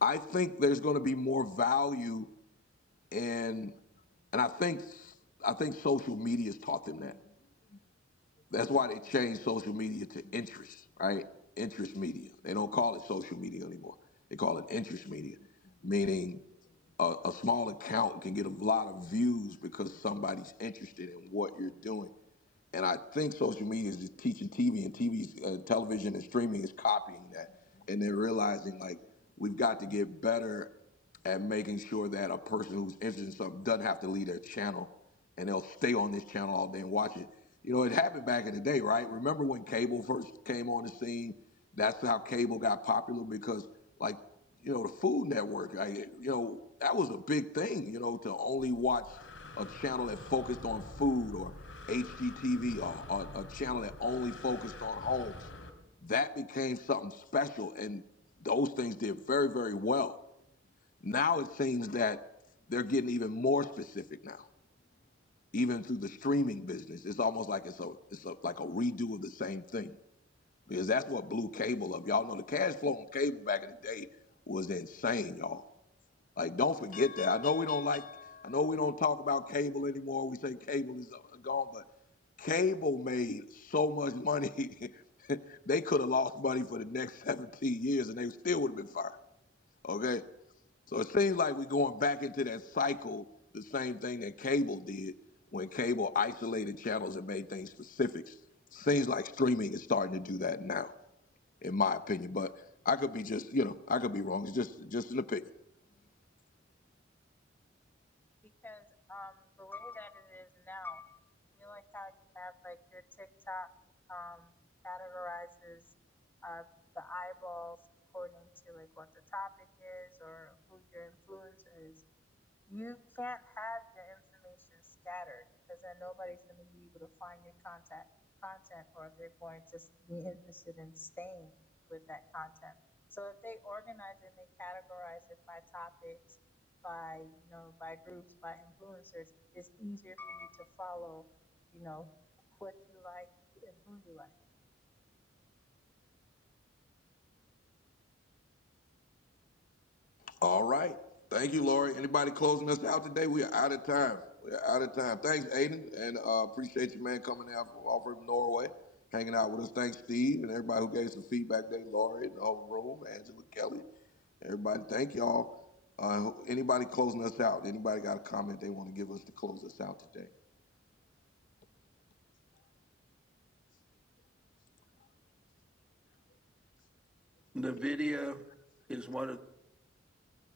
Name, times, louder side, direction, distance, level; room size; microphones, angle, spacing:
voice 1, 0.0-2.3 3.1-3.7 4.3-5.1 5.4-7.2 8.5-11.2 11.6-13.9 14.3-15.4 15.8-16.4 17.0-22.1 22.7-27.5 27.9-29.0 29.4-30.7 31.2-34.9 35.4-37.3 37.6-41.3 41.8-43.7 44.0-44.2 44.6-49.2 49.6-51.5 51.9-55.5 56.0-58.0 58.4-60.2 61.0-62.2 62.7-64.5 65.5-69.9 70.7-74.1 74.5-75.6 76.4-81.8 82.4-89.2 89.8-90.3 90.9-93.2 93.5-95.1 95.5-98.4 98.7-100.9 101.6-102.5 102.8-105.5 150.4-151.0 151.3-158.7 159.1-163.8 164.4-165.5 166.0-170.3, left 3 dB, 45° left, 0.8 m, -32 dB
Breathing, 48.6-55.7, left 2 dB, 80° left, 3.9 m, -47 dB
voice 2, 108.4-111.3 111.6-113.7 114.1-114.6 114.8-115.8 116.4-116.7 116.9-117.8 118.1-119.5 119.8-121.9 122.7-128.1 128.4-131.6 131.9-132.8 133.1-135.2 135.5-136.2 136.8-141.2 141.7-142.1 142.6-143.3 143.5-144.3, left 2 dB, 10° left, 1.3 m, -47 dB
voice 3, 177.5-178.4 178.9-179.4, equal, 5° right, 1.7 m, -35 dB
25.0 x 22.0 x 7.2 m
head